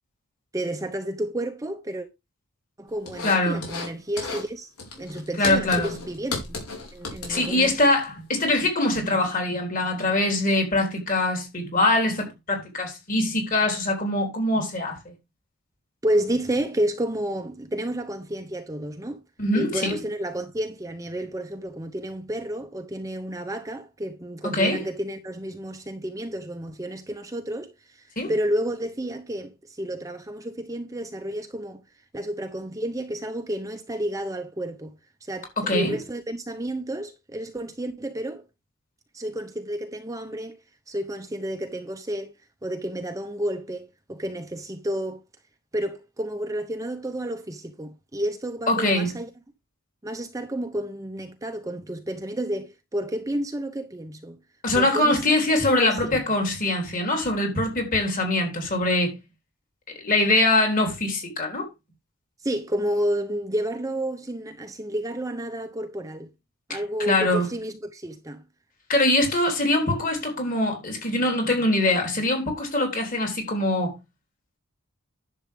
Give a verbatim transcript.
te desatas de tu cuerpo, pero no como energía, Claro, como energía sigues en claro, suspensión, claro. sigues viviendo en, en Sí, y algún... esta, esta energía, ¿cómo se trabajaría? En plan, a través de prácticas espirituales, prácticas físicas, o sea, ¿cómo, cómo se hace? Pues dice que es como, tenemos la conciencia todos, ¿no? Y Ujú, podemos sí, tener la conciencia a nivel, por ejemplo, como tiene un perro o tiene una vaca, que mm, ok, consideran que tienen los mismos sentimientos o emociones que nosotros, sí, pero luego decía que si lo trabajamos suficiente, desarrollas como la supraconciencia, que es algo que no está ligado al cuerpo. O sea, ok, el resto de pensamientos eres consciente, pero soy consciente de que tengo hambre, soy consciente de que tengo sed o de que me he dado un golpe o que necesito, pero como relacionado todo a lo físico. Y esto va ok, como más allá, más estar como conectado con tus pensamientos de por qué pienso lo que pienso, o sea, por una qué me conciencia siento sobre la propia así. conciencia, ¿no? Sobre el propio pensamiento, sobre eh, la idea no física, ¿no? Sí, como llevarlo sin, sin ligarlo a nada corporal, algo que por Claro. sí mismo exista. Claro, y esto sería un poco esto como, es que yo no, no tengo ni idea, sería un poco esto lo que hacen así como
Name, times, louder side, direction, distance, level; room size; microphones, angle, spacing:
voice 1, 0.5-2.1 2.8-4.7 5.0-6.6 6.9-7.7 16.0-19.2 19.5-31.8 32.1-38.4 39.1-40.6 40.9-42.3 42.6-45.2 45.7-49.3 50.0-54.4 54.7-55.2 55.8-56.2 62.4-66.3 66.7-68.4, right 1 dB, 15° right, 0.8 m, -31 dB
sound 1, 3.1-3.9 4.2-4.5 4.8-8.0, left 3 dB, 90° left, 4.5 m, -34 dB
voice 2, 3.2-3.6 5.4-5.9 7.3-15.1 19.4-20.0 24.4-24.8 28.2-28.3 35.6-36.0 48.7-49.2 54.6-59.2 60.0-61.7 66.7-66.8 67.1-67.5 68.9-74.0, left 2 dB, 40° left, 3.7 m, -23 dB
10.5 x 7.3 x 3.6 m
head